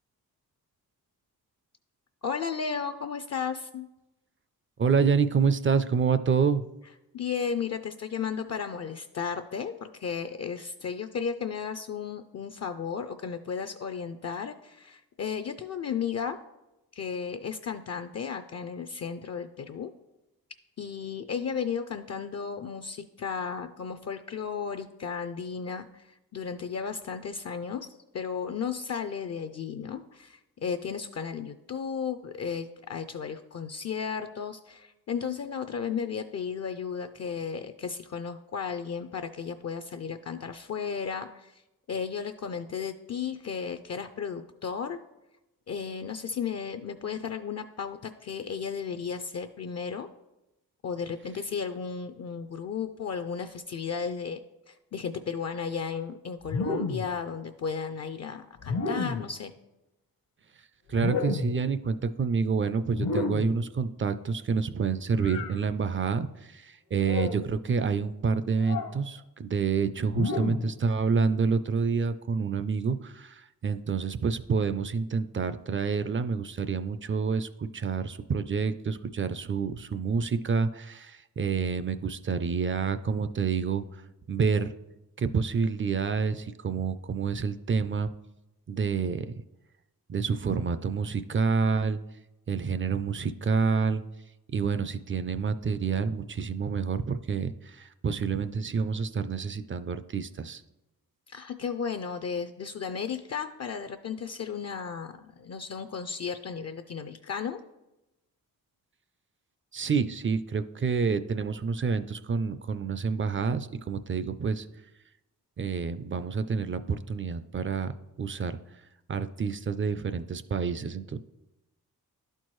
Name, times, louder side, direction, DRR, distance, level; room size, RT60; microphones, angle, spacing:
voice 1, 2.2-3.9 7.1-16.4 16.9-19.9 20.8-41.6 41.9-45.0 45.7-50.1 50.8-54.4 54.7-59.5 101.3-107.6, left 6 dB, 45° left, 9 dB, 0.4 m, -34 dB
voice 2, 4.8-6.6 60.9-84.7 85.2-88.1 88.7-89.3 90.1-92.0 92.5-94.0 94.5-100.6 109.7-114.7 115.6-117.9 118.2-118.6 119.1-121.2, right 5 dB, 35° right, 12 dB, 0.4 m, -28 dB
sound 1, 56.4-57.2 58.6-59.3 60.9-61.6 62.9-63.6 65.2-65.6 67.0-67.5 68.6-69.0 70.1-70.8, left 3 dB, 65° left, 0.9 m, -31 dB
11.5 x 4.5 x 3.1 m, 0.95 s
cardioid pair, 75°, 38 cm